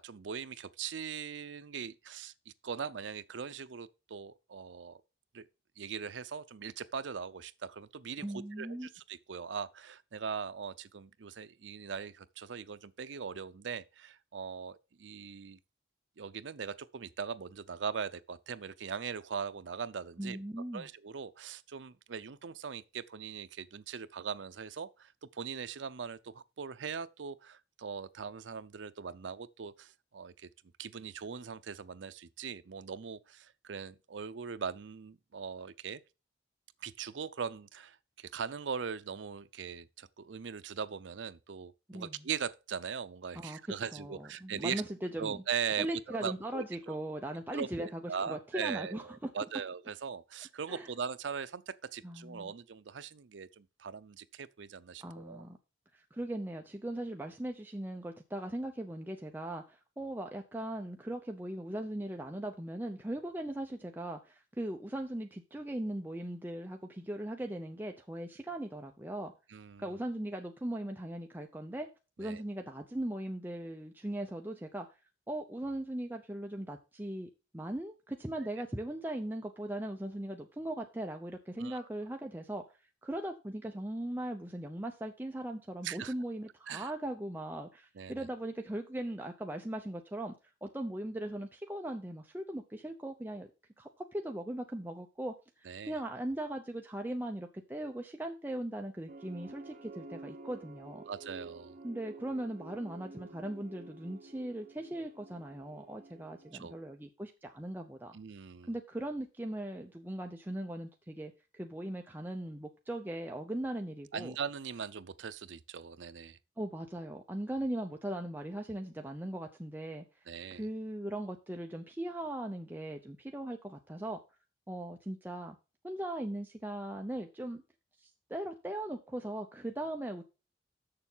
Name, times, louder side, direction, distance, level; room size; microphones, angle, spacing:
voice 1, 0.0-5.0 5.3-5.5 5.8-15.6 16.2-20.4 20.7-30.5 30.8-36.0 36.8-44.8 45.2-47.0 47.5-55.4 69.5-70.0 72.2-72.4 78.4-78.5 81.6-81.8 85.8-86.1 86.7-86.9 88.0-88.3 95.7-95.9 101.0-101.7 106.5-106.7 108.1-108.7 114.1-116.4 120.3-120.7, right 6 dB, 75° right, 0.6 m, -40 dB
voice 2, 8.2-8.9 20.2-20.9 41.9-42.2 43.3-43.6 43.9-45.4 45.8-49.3 50.7-50.9 52.0-52.5 55.0-55.6 55.9-69.3 69.8-71.9 72.2-74.9 75.3-82.6 83.0-90.3 90.6-93.5 93.8-101.0 101.8-108.2 108.7-114.3 116.6-120.0 120.5-124.2 124.7-125.6 125.8-127.6 128.0-130.2, right 1 dB, 10° right, 0.6 m, -39 dB
sound 1, 99.1-106.8, right 2 dB, 45° right, 1.1 m, -51 dB
7.1 x 6.8 x 5.6 m
head